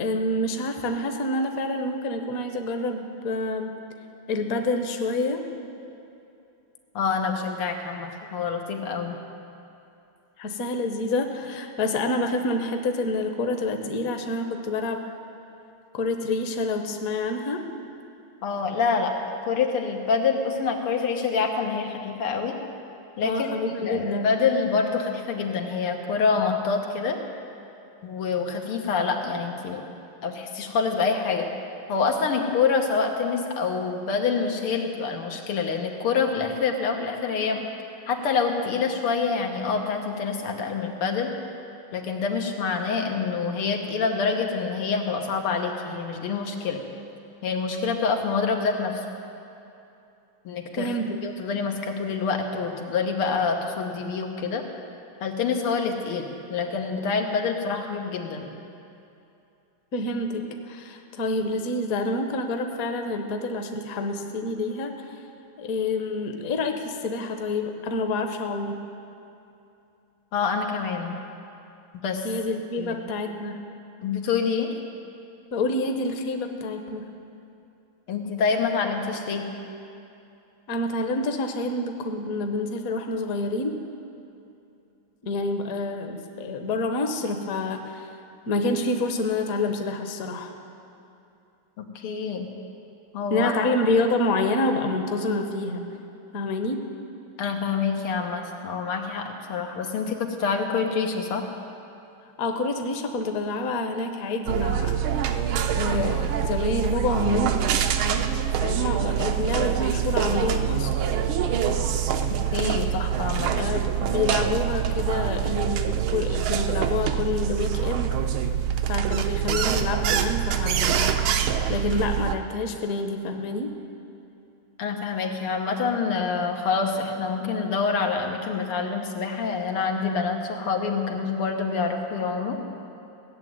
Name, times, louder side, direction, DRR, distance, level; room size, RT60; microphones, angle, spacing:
voice 1, 0.0-3.8 4.3-5.5 10.4-15.0 15.9-17.7 23.2-24.3 50.8-51.3 59.9-65.2 65.6-68.8 72.2-73.6 75.5-77.1 80.7-83.8 85.2-88.1 88.5-90.5 93.3-95.9 96.3-96.9 102.4-105.0 105.3-105.4 105.7-107.7 108.0-108.3 108.6-110.9 113.5-118.3 118.9-121.2 121.7-123.8, left 2 dB, 50° left, 5 dB, 1.2 m, -27 dB
voice 2, 7.0-9.1 18.4-19.1 19.4-22.6 23.2-23.5 23.8-27.2 28.0-29.8 30.2-31.5 31.9-37.6 38.1-41.3 41.9-46.8 47.4-49.0 50.5-50.9 51.2-54.6 55.2-58.5 70.3-71.2 72.0-72.2 72.8-73.0 74.0-74.7 78.1-79.5 91.8-92.5 93.1-93.6 97.4-101.5 112.5-113.5 124.8-132.6, left 5 dB, 90° left, 2 dB, 2.2 m, -26 dB
sound 1, 104.5-122.4, right 9 dB, 75° right, 1.5 m, -25 dB
16.5 x 7.2 x 9.4 m, 2.7 s
omnidirectional pair, 2.3 m